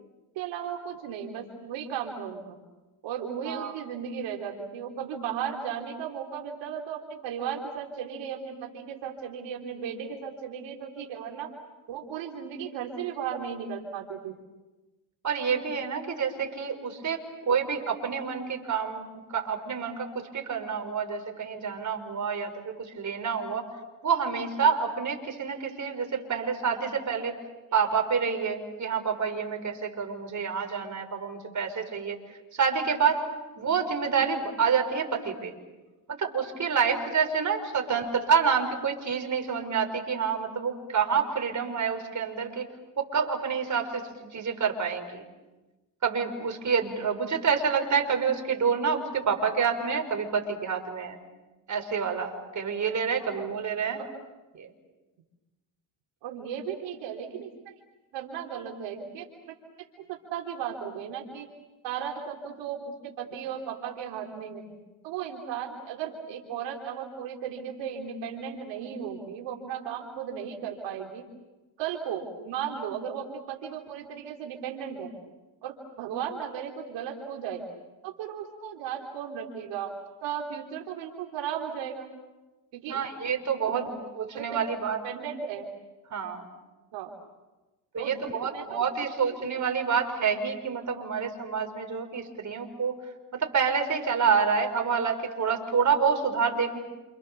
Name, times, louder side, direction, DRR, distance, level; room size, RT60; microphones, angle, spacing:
voice 1, 0.4-2.6 3.0-11.5 11.9-14.3 37.9-38.0 53.3-53.4 54.0-54.1 56.2-57.5 58.1-59.3 60.1-61.5 61.8-64.8 65.0-71.2 71.8-75.1 75.6-77.6 78.0-79.9 80.2-82.1 82.7-83.0 83.7-83.9 84.3-84.6 85.0-85.7 86.9-87.1 88.0-89.1, right 8 dB, 85° right, 1 dB, 3.7 m, -35 dB
voice 2, 15.2-23.7 24.0-27.4 27.7-32.2 32.5-33.2 33.6-35.5 36.1-42.7 43.0-45.2 46.0-51.2 51.7-54.0 54.5-54.7 82.9-83.9 84.2-85.0 86.1-86.5 87.9-93.0 93.3-96.8, right 6 dB, 45° right, 5 dB, 5.5 m, -28 dB
29.0 x 28.0 x 7.0 m, 1.1 s
cardioid pair, 85°, 42 cm